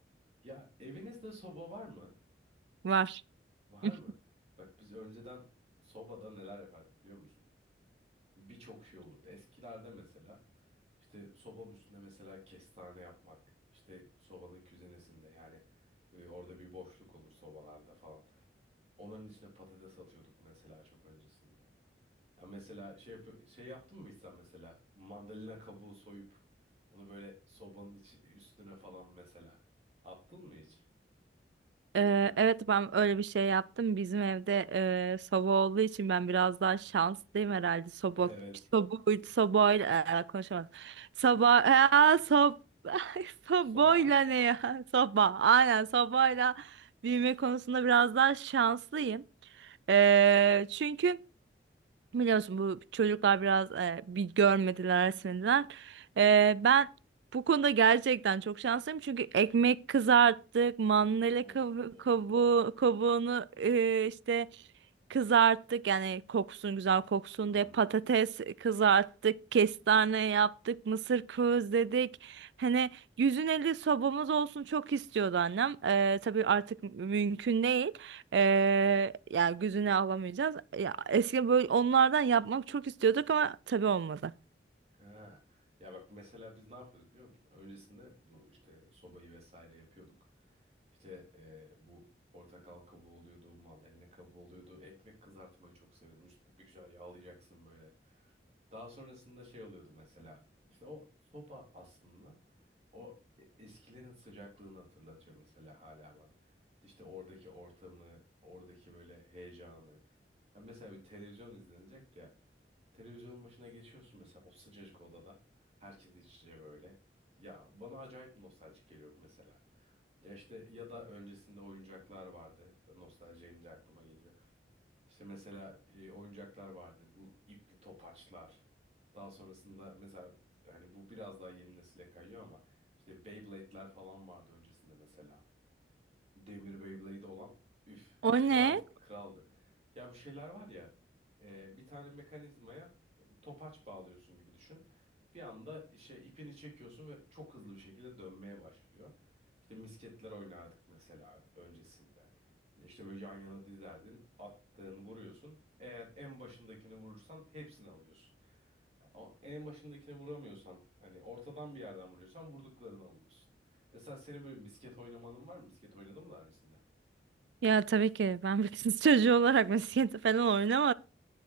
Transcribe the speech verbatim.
Ya evinizde soba var mı? Var. Var mı? Bak biz önceden sobada neler yapardık biliyor musun? Birçok şey olurdu. Eskilerde mesela işte sobanın üstünde mesela kestane yapmak, işte sobanın küzenesinde yani e, orada bir boşluk olur sobalarda falan. Onların içine patates atıyorduk mesela çok öncesinde. Ya mesela şey yapı- şey yaptın mı sen mesela mandalina kabuğu soyup onu böyle sobanın içi- üstüne falan mesela attın mı hiç? Ee, evet ben öyle bir şey yaptım. Bizim evde e, soba olduğu için ben biraz daha şanslıyım herhalde. Soba, Evet. soba, sobayla e, konuşamadım. Soba, ya, sob, Soba. sobayla ne ya? Soba, aynen sobayla büyüme konusunda biraz daha şanslıyım. Ee, çünkü biliyorsun bu çocuklar biraz e, bir görmediler, resmediler. E, ben bu konuda gerçekten çok şanslıyım çünkü ekmek kızarttık, mandalina kabu kabuğu, kabuğunu e, işte kızarttık yani kokusun güzel koksun diye patates kızarttık, kestane yaptık, mısır közledik. Hani yüzün eli sobamız olsun çok istiyordu annem. E, tabii artık mümkün değil. Ee, yani gözüne alamayacağız. Ya eski böyle onlardan yapmak çok istiyorduk ama tabii olmadı. Ha. Ya bak mesela biz ne yapıyorduk biliyor musun? Öncesinde bu işte sobayı vesaire yapıyorduk. İşte e, bu portakal kabuğu oluyordu, mandalina kabuğu oluyordu. Ekmek kızartmayı çok seviyordum. Üstüne bir güzel yağlayacaksın böyle. Daha sonrasında şey oluyordu mesela. İşte o soba aslında o eskilerin sıcaklığını hatırlatıyor mesela hala bana. İşte oradaki ortamı, oradaki böyle heyecanı. Ya mesela bir televizyon izlenecek ya. Televizyonun başına geçiyorsun mesela o sıcacık odada. Herkes iç içe böyle. Ya bana acayip nostaljik geliyordu mesela. Ya işte ya da öncesinde oyuncaklar vardı. Nostalji deyince aklıma geliyor. İşte mesela e, oyuncaklar vardı. Bu ipli topaçlar. Daha sonrasında mesela yani bu biraz daha yeni nesile kayıyor ama işte Beyblade'ler falan vardı öncesinde mesela. Demir Beyblade olan üf O kral ne? kraldı. Ya bir şeyler var ya e, bir tane mekanizmaya topaç bağlıyorsun gibi düşün. Bir anda işte ipini çekiyorsun ve çok hızlı bir şekilde dönmeye başlıyor. İşte misketler oynardık mesela öncesinde. İşte böyle yan yana dizerdin, attığın vuruyorsun. Eğer en başındakini vurursan hepsini alıyorsun. O en başındakini vuramıyorsan, hani ortadan bir yerden vuruyorsan vurduklarını alıyorsun. Mesela senin böyle misket oynamanın var mı? Misket oynadın mı daha öncesinde? Ya tabii ki ben bir kız çocuğu olarak misket falan oynamadım.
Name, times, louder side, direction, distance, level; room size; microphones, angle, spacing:
voice 1, 0.4-2.1 3.7-4.1 4.6-5.5 5.8-7.3 8.4-10.4 11.1-13.4 13.7-18.4 19.0-21.7 22.4-26.4 26.9-29.6 30.0-30.8 32.2-32.4 38.2-38.5 43.6-44.1 46.5-46.6 61.4-61.5 61.9-62.1 67.4-67.8 76.4-76.5 85.0-90.1 90.4-90.6 91.0-92.0 92.3-98.3 98.7-100.4 100.7-101.1 101.3-102.3 102.9-103.1 103.6-106.3 106.8-110.0 110.5-112.3 112.9-115.4 115.8-117.0 117.4-124.5 125.1-128.6 129.1-130.3 130.6-135.4 136.3-137.5 137.9-138.2 138.5-140.9 141.4-143.0 143.4-145.1 145.3-149.1 149.7-152.3 152.8-158.7 159.0-166.8, left 1 dB, 35° right, 3.5 m, -52 dB
voice 2, 2.8-3.2 31.9-38.3 38.7-42.6 42.8-46.7 47.0-49.2 49.9-51.2 52.1-56.9 57.3-64.5 65.1-72.9 73.2-84.3 138.2-138.8 167.6-170.9, right 6 dB, 85° right, 0.4 m, -27 dB
7.7 x 7.1 x 4.5 m
head